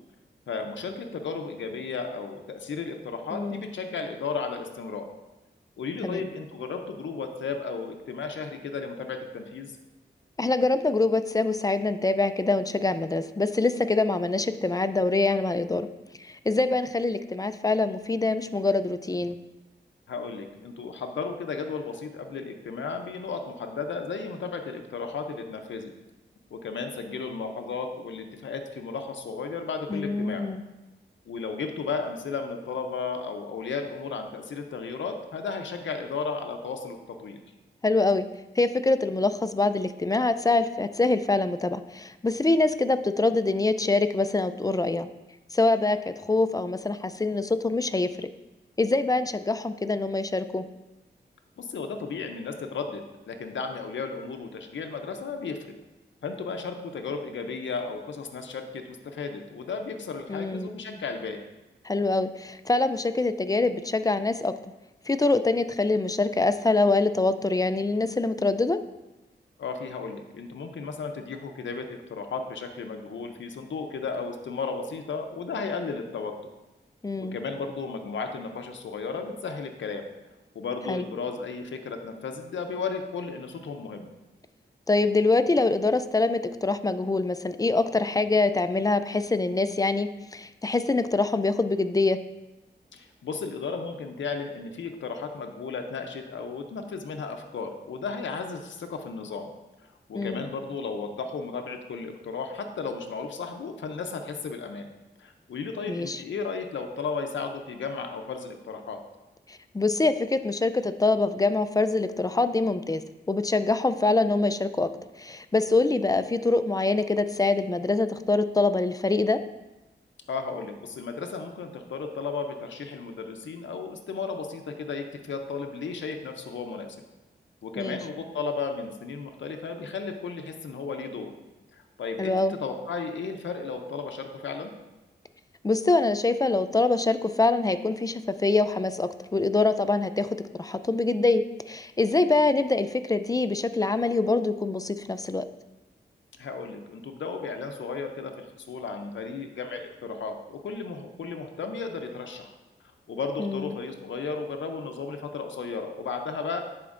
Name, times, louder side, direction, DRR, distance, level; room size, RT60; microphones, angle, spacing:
voice 1, 0.5-5.1 5.8-9.7 20.1-25.9 26.5-30.4 31.3-37.4 51.6-55.6 56.2-61.4 69.6-76.5 77.2-80.1 80.5-84.1 92.9-99.5 100.1-104.9 105.2-109.0 120.3-126.9 127.6-131.3 131.7-134.7 146.4-152.5 153.1-156.6, left 5 dB, 85° left, 4 dB, 0.6 m, -34 dB
voice 2, 3.3-3.6 6.0-6.3 10.4-15.9 16.2-19.4 29.9-30.6 37.8-38.2 38.6-45.1 45.5-48.3 48.8-50.6 60.3-60.7 61.8-64.5 65.1-68.8 77.0-77.4 80.9-81.0 84.9-92.2 100.1-100.4 105.9-106.2 109.5-113.0 113.3-114.9 115.2-119.4 127.7-128.0 132.2-132.6 135.6-140.3 140.6-145.4 153.4-153.8, left 3 dB, 20° left, 11 dB, 0.4 m, -24 dB
10.5 x 4.3 x 2.5 m, 1.0 s
cardioid pair, 45°, 19 cm